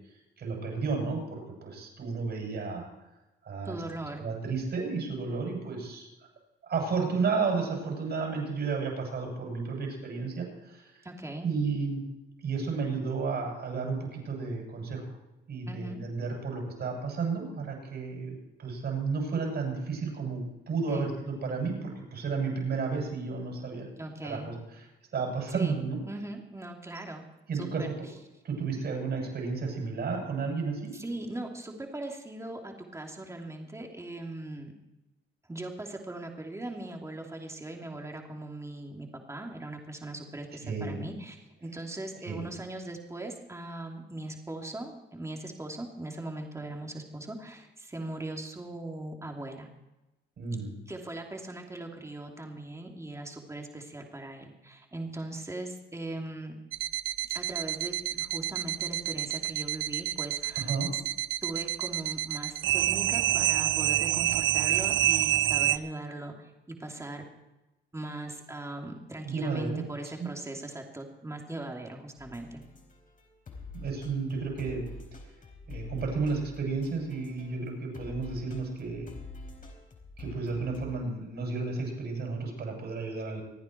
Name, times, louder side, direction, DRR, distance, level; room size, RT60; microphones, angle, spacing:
voice 1, 0.4-2.9 3.4-3.8 4.2-6.1 6.6-10.9 11.4-12.0 12.4-15.0 15.5-18.3 18.6-23.9 24.2-24.5 25.1-26.0 27.5-27.8 28.4-31.0 40.6-41.0 42.2-42.4 50.4-50.7 60.6-60.9 69.2-69.8 70.2-70.3 73.7-74.9 75.7-79.1 80.2-83.4, right 4 dB, 55° right, 0 dB, 7.6 m, -32 dB
voice 2, 3.6-4.3 11.0-11.5 15.7-16.0 20.9-21.1 24.0-24.5 25.5-27.2 27.5-27.9 30.9-34.7 35.5-49.7 50.9-56.5 57.2-60.7 61.4-66.5 66.8-67.2 67.9-72.6, right 2 dB, 15° right, 1 dB, 2.9 m, -40 dB
sound 1, 56.7-65.8, right 14 dB, 80° right, 0.5 m, -28 dB
sound 2, 72.2-77.7 77.9-80.8, left 2 dB, 45° left, 4.3 m, -46 dB
26.0 x 9.5 x 4.6 m, 1.0 s
cardioid pair, 90°, 20 cm